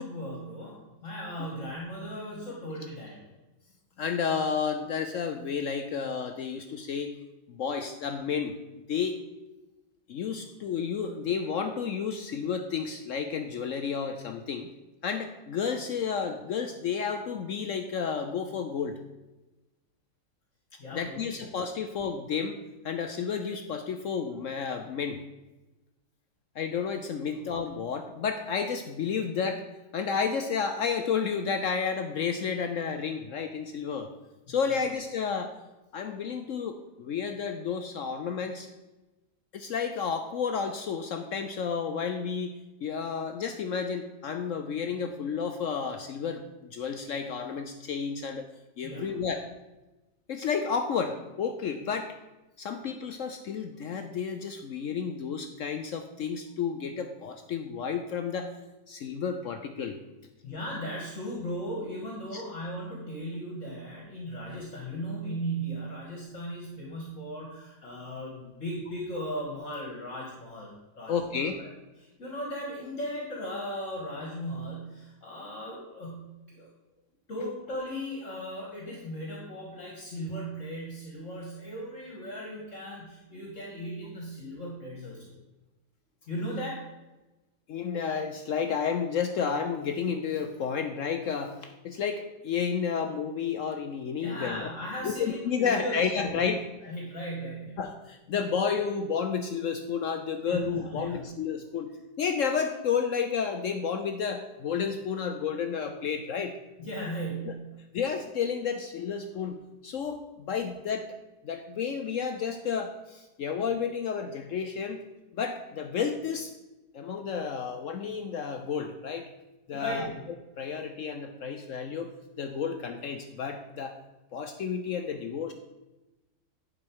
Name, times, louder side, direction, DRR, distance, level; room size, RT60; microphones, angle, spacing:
voice 1, 0.0-3.2 20.8-21.3 27.2-27.3 34.5-34.8 48.8-49.1 60.4-71.7 72.0-76.7 77.3-85.3 86.3-86.8 94.2-96.5 96.8-97.8 100.5-101.3 106.8-107.7 119.7-120.2, equal, 50° left, -2 dB, 2.0 m, -37 dB
voice 2, 4.0-7.1 7.5-8.5 8.9-9.2 10.1-14.7 15.0-19.0 20.9-25.2 26.6-29.7 29.9-34.1 34.5-35.5 35.9-38.7 39.5-42.6 42.8-46.4 46.7-48.5 48.8-49.4 50.3-52.1 52.6-58.5 58.9-60.0 62.3-62.4 71.1-71.6 87.7-94.7 95.0-96.6 97.8-101.9 102.2-106.5 107.5-107.6 107.9-109.6 109.8-111.1 111.4-115.0 115.3-116.5 116.9-119.3 119.7-120.1 120.6-122.1 122.4-124.0 124.3-125.5, left 6 dB, 65° left, 7 dB, 0.8 m, -31 dB
10.5 x 5.3 x 4.6 m, 1.1 s
omnidirectional pair, 1.8 m